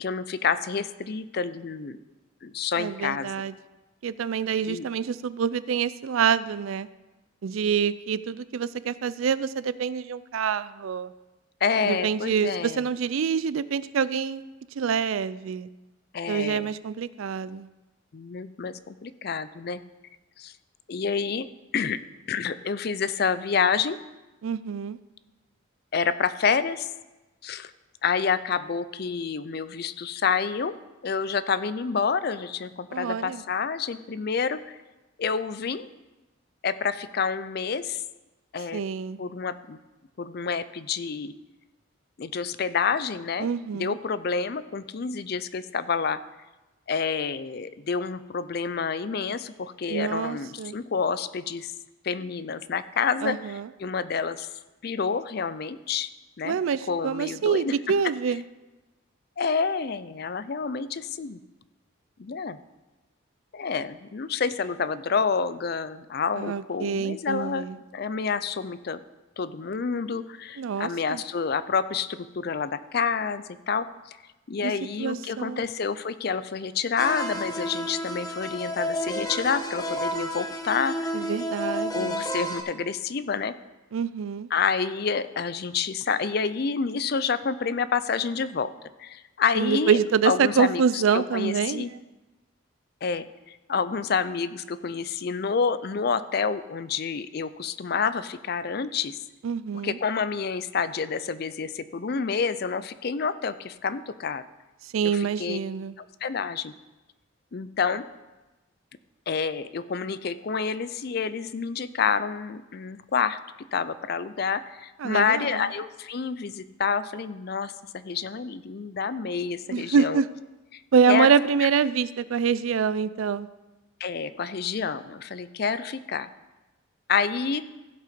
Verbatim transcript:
Que eu não ficasse restrita ali, só É em casa. verdade. Porque também daí E justamente o subúrbio tem esse lado, né, de que tudo que você quer fazer, você depende de um carro, É, pois depende se você é. não dirige, depende que alguém que te leve, então já é mais É. complicado. Muito mais complicado, né. E aí, eu fiz essa viagem Uhum. era para férias, aí acabou que o meu visto saiu, eu já estava indo embora, eu já tinha comprado a Olha. passagem, primeiro eu vim, é para ficar um mês, eh, Sim. por uma por um app de de hospedagem, né, deu Uhum. problema, com quinze dias que eu estava lá, eh, deu um problema imenso, porque eram Nossa. cinco hóspedes femininas na casa, Aham. e uma delas pirou realmente, Ué, né, mas ficou como meio assim? doida. Que que houve? É, ela realmente assim, né, é, não sei se ela usava droga, Ah, ok, álcool, mas ela entendi. ameaçou muito a todo mundo, Nossa. ameaçou a própria estrutura lá da casa e tal. E Que aí o que situação. aconteceu foi que ela foi retirada, mas a gente também foi orientada a se retirar, porque ela poderia voltar, É verdade. por ser muito agressiva, né. Uhum. Aí a gente sa e aí nisso eu já comprei minha passagem de volta. Sim, depois de Aí toda essa alguns amigos que confusão eu também. conheci é, alguns amigos que eu conheci no no hotel onde eu costumava ficar antes, porque Uhum. como a minha estadia dessa vez ia ser por um mês, eu não fiquei em hotel, porque ia ficar muito caro. Eu Sim, fiquei imagino. na hospedagem. Então, eh, eu comuniquei com eles e eles me indicaram um um quarto que estava para alugar, Ah, uma área legal. aí eu vim visitar, eu falei: "Nossa, essa região é linda, amei essa região". Foi amor Quero à ficar. primeira vista com a região, então. É, com a região, eu falei: "Quero ficar". Aí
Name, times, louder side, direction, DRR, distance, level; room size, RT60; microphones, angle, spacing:
voice 1, 0.0-2.0 2.4-3.3 4.7-4.9 11.6-12.8 16.1-16.7 18.1-19.8 20.4-20.5 20.9-21.5 21.7-22.0 22.3-24.0 25.9-26.9 27.4-27.7 28.0-30.7 31.0-34.8 35.2-35.9 36.6-38.0 38.5-38.8 39.2-39.8 40.2-41.3 42.2-43.5 43.7-46.2 46.9-51.7 52.0-53.4 53.8-54.5 54.8-56.1 56.4-56.6 56.9-57.7 59.4-61.4 62.2-62.6 63.5-67.7 67.9-69.0 69.4-73.9 74.5-81.1 81.9-83.5 84.5-88.7 89.0-90.0 90.2-91.9 93.0-99.2 99.8-104.4 105.0-105.6 106.2-106.7 107.5-108.0 109.3-113.4 113.7-120.2 120.7-120.8 121.1-121.3 124.0-126.3 127.1-127.7, left 5 dB, 50° left, 14 dB, 0.4 m, -28 dB
voice 2, 2.8-3.5 4.0-6.9 7.4-11.1 11.8-14.4 14.7-15.7 16.3-17.7 24.4-25.0 32.9-33.4 38.7-39.2 43.4-44.0 49.9-50.8 53.2-53.7 56.4-58.4 66.4-67.8 70.6-71.2 74.6-74.7 75.0-75.7 81.1-82.2 83.9-84.5 89.5-92.0 99.4-100.0 104.8-105.9 115.0-115.7 119.7-120.3 120.9-123.5, right 6 dB, 80° right, 16 dB, 0.4 m, -26 dB
sound 1, 77.0-82.6, equal, 20° left, 0.9 m, -31 dB
15.5 x 5.5 x 5.1 m, 1.1 s
head